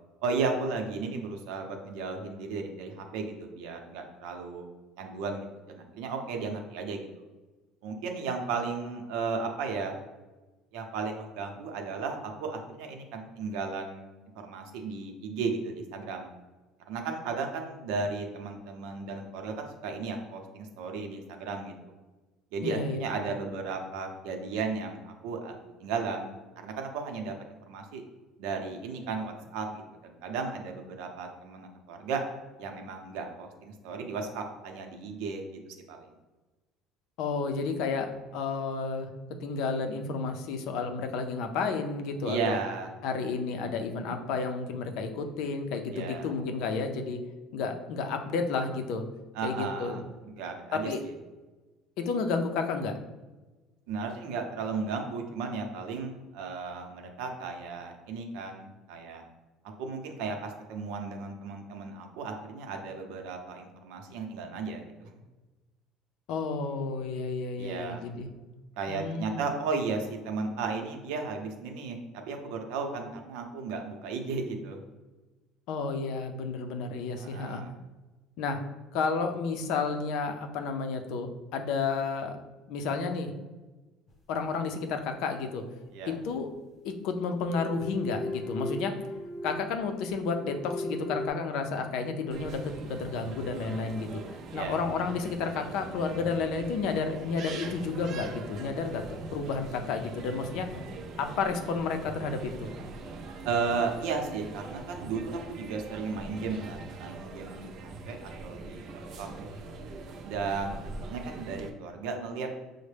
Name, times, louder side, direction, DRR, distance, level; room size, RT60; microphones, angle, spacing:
voice 1, 0.2-4.7 5.0-7.2 7.8-10.0 10.7-14.1 14.3-16.3 16.9-21.9 22.5-27.4 27.7-28.0 28.4-32.2 32.6-36.1 42.2-42.9 45.9-46.3 49.3-51.1 53.9-59.2 59.8-65.1 67.6-68.0 68.8-74.8 77.2-77.7 85.9-86.2 94.5-94.8 103.4-108.9 109.2-109.7 110.2-112.6, right 4 dB, 80° right, 3 dB, 0.7 m, -35 dB
voice 2, 22.6-23.0 37.2-39.1 39.4-42.6 43.0-47.2 47.5-49.0 49.4-50.0 50.7-51.0 52.0-52.9 66.3-68.3 68.9-69.4 75.7-77.6 78.4-78.6 78.9-82.4 82.7-83.3 84.3-85.6 86.1-86.5 86.8-88.9 89.4-94.2 94.5-99.0 99.3-100.7 101.2-102.7, left 4 dB, 65° left, 6 dB, 0.5 m, -31 dB
sound 1, 84.1-84.2 86.1-86.7 87.3-91.3, left 1 dB, 30° left, 0.7 m, -37 dB
sound 2, 92.3-111.7, right 3 dB, 40° right, 0.4 m, -42 dB
6.2 x 2.1 x 3.3 m, 1.2 s
cardioid pair, 155°, 0 cm